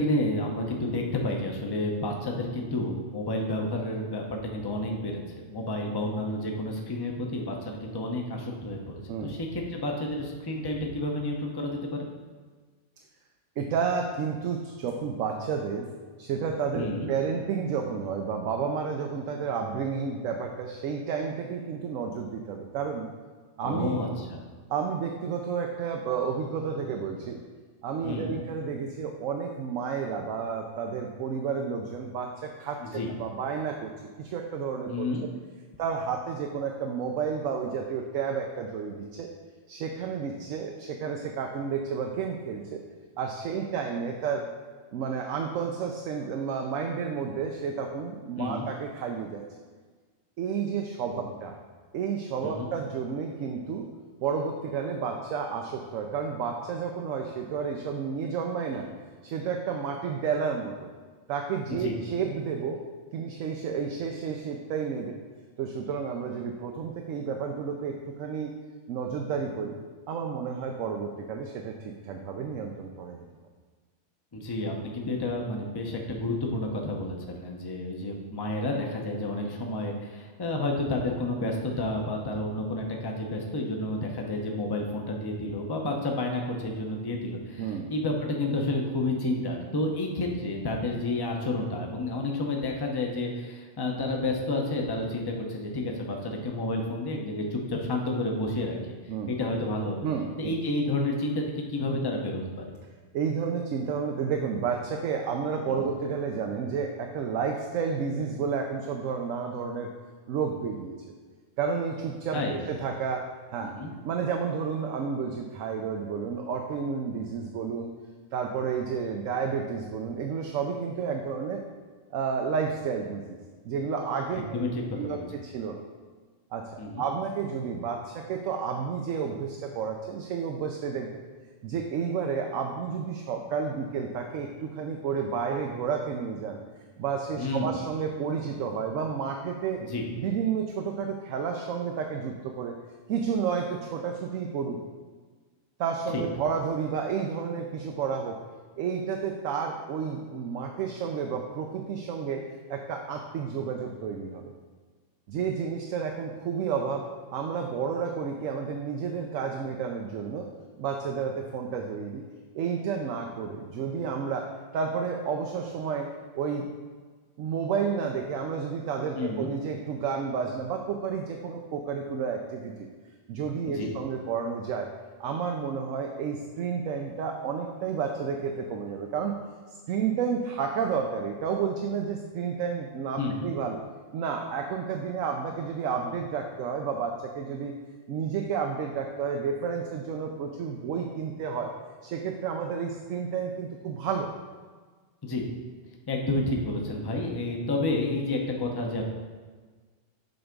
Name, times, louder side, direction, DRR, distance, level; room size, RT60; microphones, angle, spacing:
voice 1, 0.0-5.2 5.5-12.1 16.7-17.1 23.6-24.4 28.0-28.4 32.8-33.1 34.9-35.2 48.4-48.7 51.1-51.3 52.4-52.7 61.8-62.0 74.3-98.8 99.3-100.1 100.4-102.7 105.7-105.9 112.3-112.6 113.6-113.9 124.5-124.7 125.0-125.2 126.8-127.0 137.4-137.8 139.9-140.0 146.1-146.2 169.1-169.5 173.7-173.9 183.2-183.5 195.2-195.4 196.1-199.0, left 2 dB, 25° left, 1 dB, 0.6 m, -30 dB
voice 2, 13.6-15.9 16.2-23.1 23.6-24.0 24.7-27.4 27.8-33.9 34.2-35.3 35.8-39.3 39.7-42.8 43.2-44.5 44.9-49.4 50.4-51.6 51.9-53.9 54.2-59.0 59.2-60.9 61.3-62.8 63.1-65.2 65.6-68.5 68.9-69.8 70.1-73.2 87.6-87.9 99.1-99.3 100.0-100.5 103.1-109.9 110.3-110.9 111.6-112.4 112.7-113.7 114.0-117.9 118.3-121.6 122.1-123.2 123.6-124.6 125.0-125.8 126.5-126.7 127.0-131.1 131.6-136.6 137.0-139.8 140.2-142.8 143.1-144.8 145.8-148.4 148.8-152.4 152.7-154.5 155.3-160.5 160.8-162.2 162.5-166.1 166.3-166.7 167.4-172.7 173.3-174.9 175.2-179.4 179.9-183.8 184.1-187.7 188.1-191.7 192.0-194.3, right 6 dB, 80° right, 2 dB, 1.0 m, -31 dB
7.9 x 3.4 x 5.1 m, 1.4 s
omnidirectional pair, 1.4 m